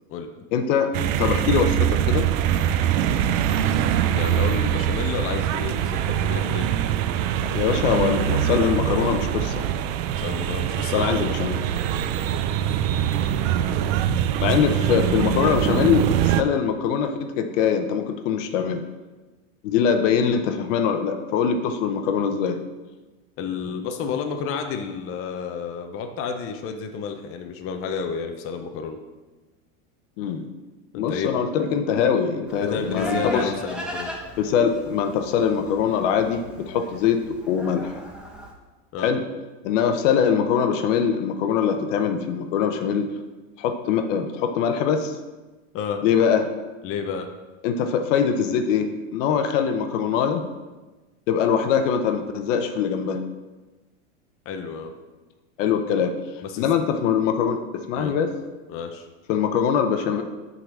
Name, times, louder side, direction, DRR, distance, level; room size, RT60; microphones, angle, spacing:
voice 1, 0.5-0.9 1.2-2.3 7.5-9.7 10.9-11.6 14.4-18.8 19.6-22.6 30.2-30.5 30.9-33.5 34.4-37.2 37.5-38.0 39.0-39.2 39.6-43.1 43.6-45.2 46.0-46.5 47.6-50.5 51.3-53.2 55.6-56.1 56.6-58.3 59.3-60.2, left 7 dB, 65° left, 7 dB, 0.9 m, -22 dB
sound 1, 0.9-16.4, right 10 dB, 45° right, 0.5 m, -23 dB
voice 2, 4.1-6.7 10.2-11.0 23.4-29.0 30.9-31.3 32.6-34.1 38.9-39.1 45.7-46.0 46.8-47.3 54.5-54.9 56.4-56.7 58.0-58.1 58.7-59.1, left 6 dB, 35° left, 5 dB, 0.7 m, -30 dB
Livestock farm animals working animals, 32.5-38.5, right 1 dB, ahead, 0.9 m, -37 dB
5.8 x 4.1 x 6.0 m, 1.2 s
supercardioid pair, 120°, 40 cm